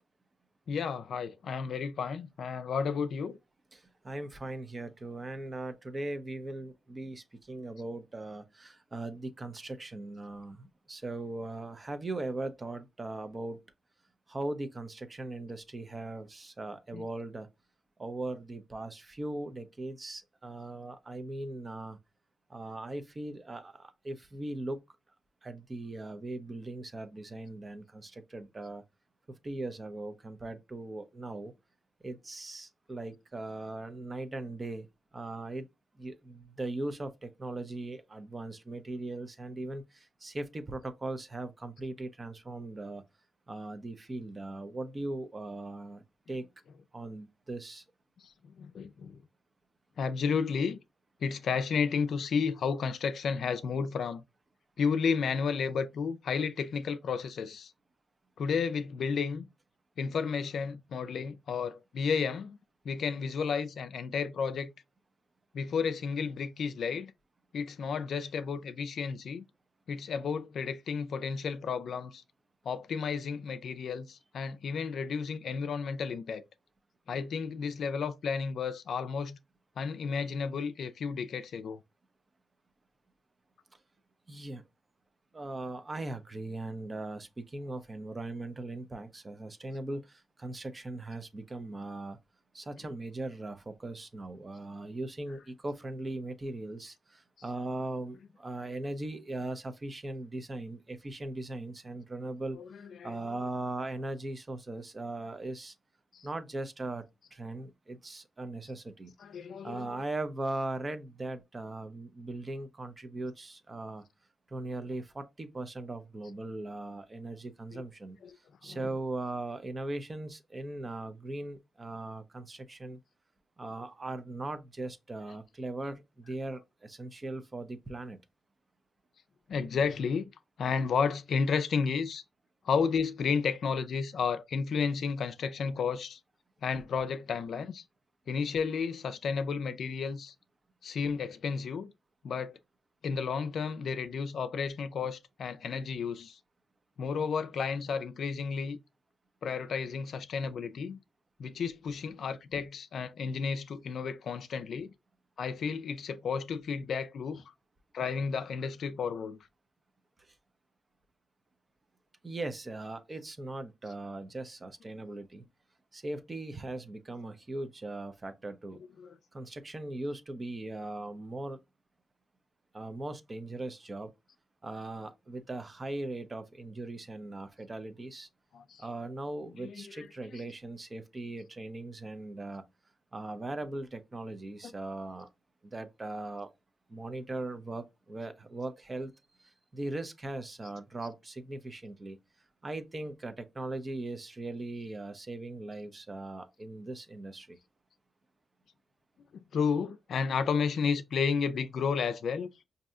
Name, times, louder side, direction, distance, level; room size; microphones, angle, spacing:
voice 1, 0.7-3.4 16.9-17.0 48.2-49.2 50.0-50.8 51.2-54.2 54.8-57.7 58.4-59.5 60.0-62.6 62.9-64.7 65.5-67.1 67.5-69.4 69.9-72.2 72.7-76.4 77.1-79.4 79.8-81.8 102.6-102.7 103.0-103.2 106.1-106.3 109.2-110.0 117.7-117.8 118.6-118.8 125.8-125.9 129.5-130.3 130.6-132.2 132.6-136.2 136.6-137.8 138.3-140.3 140.8-141.9 142.2-142.6 143.0-146.4 147.0-148.8 149.4-151.0 151.4-154.9 155.4-157.4 157.9-159.5 169.0-169.1 178.5-178.8 179.6-180.4 184.6-184.7 199.3-202.5, left 5 dB, 75° left, 0.4 m, -32 dB
voice 2, 3.7-13.6 14.3-17.5 18.0-22.0 22.5-24.8 25.4-28.8 29.4-31.5 32.0-34.9 35.1-35.7 36.0-43.0 43.5-46.5 46.9-47.8 84.3-84.6 85.3-92.2 92.5-102.6 103.0-105.7 106.2-107.0 107.3-109.1 109.6-114.0 114.5-118.2 118.6-123.0 123.6-128.2 160.2-160.3 162.2-165.5 165.9-168.8 169.3-171.6 172.7-174.1 174.6-178.3 178.8-182.6 183.1-185.3 185.6-186.5 186.9-189.1 189.4-192.2 192.6-197.6, right 2 dB, 30° right, 0.6 m, -39 dB
5.2 x 2.7 x 2.4 m
cardioid pair, 85°, 0 cm